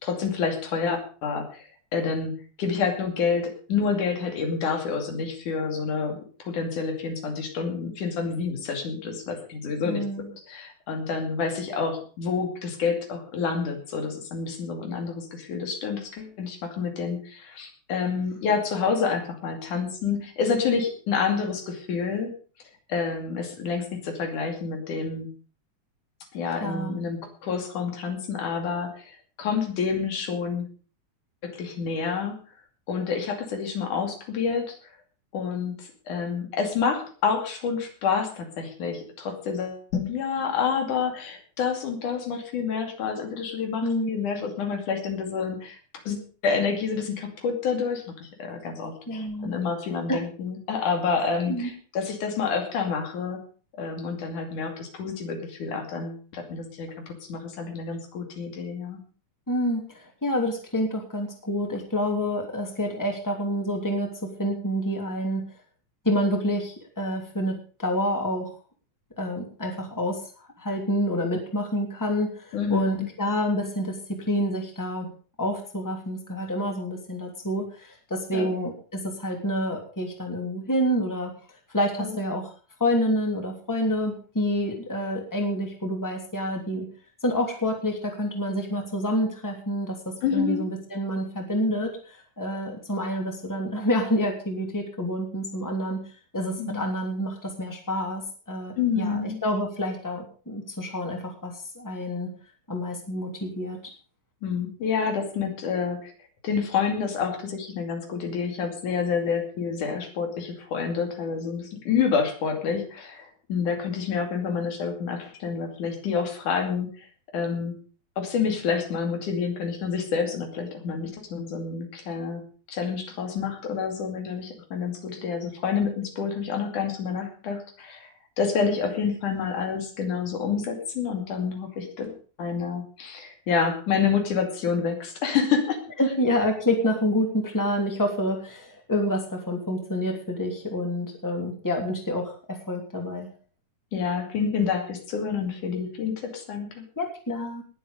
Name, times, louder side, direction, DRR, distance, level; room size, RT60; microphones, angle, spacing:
voice 1, 0.0-2.3 2.6-10.0 10.3-22.4 22.9-25.3 26.3-30.7 31.4-32.4 32.9-34.8 35.3-45.8 46.1-53.4 53.8-59.0 72.5-73.1 78.3-78.5 82.0-82.2 90.2-90.7 96.6-96.9 98.8-99.4 104.4-106.1 106.4-117.1 117.3-117.7 118.2-128.1 128.4-135.8 143.9-146.8, left 6 dB, 80° left, 4 dB, 4.0 m, -28 dB
voice 2, 9.8-10.3 26.6-27.0 43.8-44.1 49.1-49.6 50.1-50.2 51.5-51.7 59.5-65.5 66.0-68.5 69.2-70.2 70.6-74.0 74.3-75.1 75.4-81.3 81.7-82.5 82.8-86.9 87.2-96.0 96.3-98.2 98.5-102.3 102.7-103.9 136.0-143.3 147.0-147.6, equal, 5° left, 2 dB, 2.7 m, -28 dB
20.0 x 7.8 x 5.2 m, 0.39 s
omnidirectional pair, 3.5 m